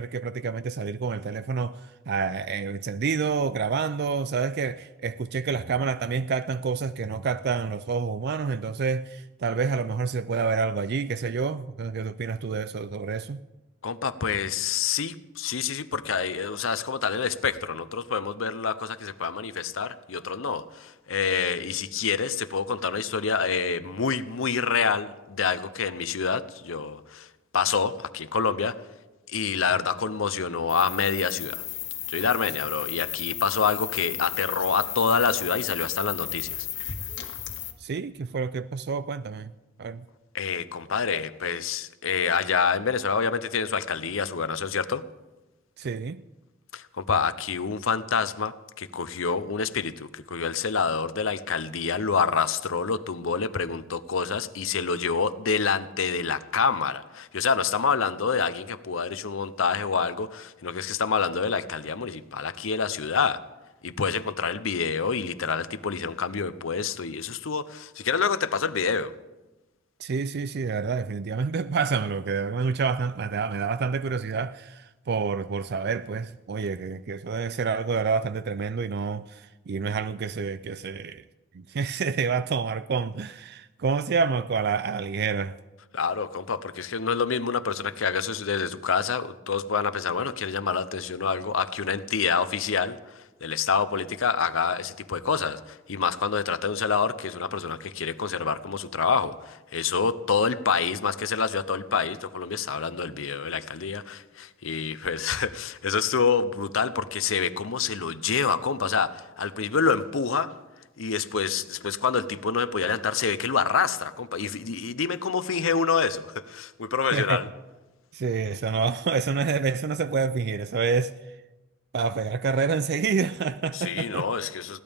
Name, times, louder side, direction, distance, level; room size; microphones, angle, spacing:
voice 1, 0.0-1.8 2.1-13.4 29.7-29.8 37.8-39.5 39.8-40.0 45.8-46.2 70.0-81.2 81.5-85.5 117.1-117.4 118.1-121.1 121.9-124.3, right 5 dB, 55° right, 0.4 m, -28 dB
voice 2, 13.8-27.3 27.5-28.7 29.3-31.6 32.1-36.5 40.3-45.0 46.7-63.4 63.8-69.1 85.9-93.0 93.4-110.5 111.0-117.5 123.7-124.8, left 5 dB, 80° left, 0.7 m, -27 dB
sound 1, 30.7-37.7, left 12 dB, 60° left, 1.7 m, -34 dB
21.0 x 16.5 x 3.6 m
head